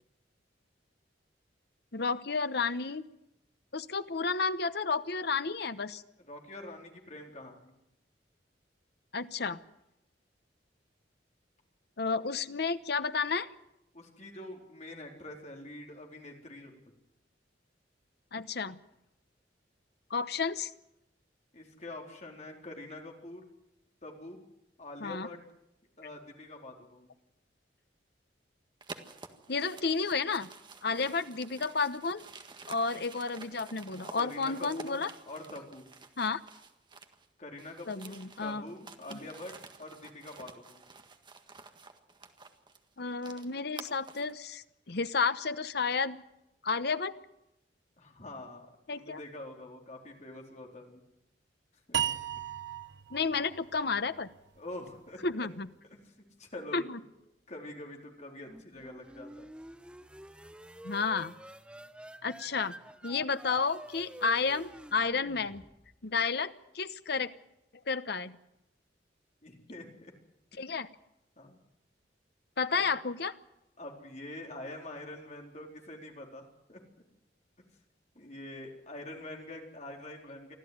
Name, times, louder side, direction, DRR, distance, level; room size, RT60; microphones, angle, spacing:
voice 1, 1.9-3.0 3.7-6.0 9.1-9.6 12.0-13.5 18.3-18.8 20.1-20.7 25.0-25.3 29.5-30.5 30.8-32.2 32.7-35.1 36.2-36.4 37.9-38.6 39.1-39.2 43.0-46.2 46.6-47.1 48.9-49.2 53.1-54.3 55.2-55.7 56.7-57.0 60.8-61.3 62.2-62.7 63.0-65.6 66.0-67.3 67.9-68.3 70.5-70.9 72.6-73.3, left 4 dB, 65° left, 12 dB, 1.0 m, -31 dB
voice 2, 6.3-7.7 13.9-16.8 21.5-23.4 24.0-24.4 24.8-25.4 26.0-27.1 34.2-35.0 35.3-35.9 37.4-40.8 48.0-48.7 48.9-51.0 51.9-52.0 54.6-55.5 56.0-56.1 56.4-57.0 57.5-59.5 69.4-70.1 71.4-71.6 72.7-72.8 73.8-76.8 78.1-80.5, left 1 dB, 40° left, 1 dB, 4.2 m, -45 dB
sound 1, 28.8-37.3 37.6-44.4, right 4 dB, 25° right, 1.7 m, -50 dB
sound 2, 51.9-55.1, right 10 dB, 75° right, 0.9 m, -36 dB
sound 3, 58.4-66.1, right 1 dB, 5° right, 0.9 m, -49 dB
24.5 x 14.5 x 9.5 m, 0.87 s
head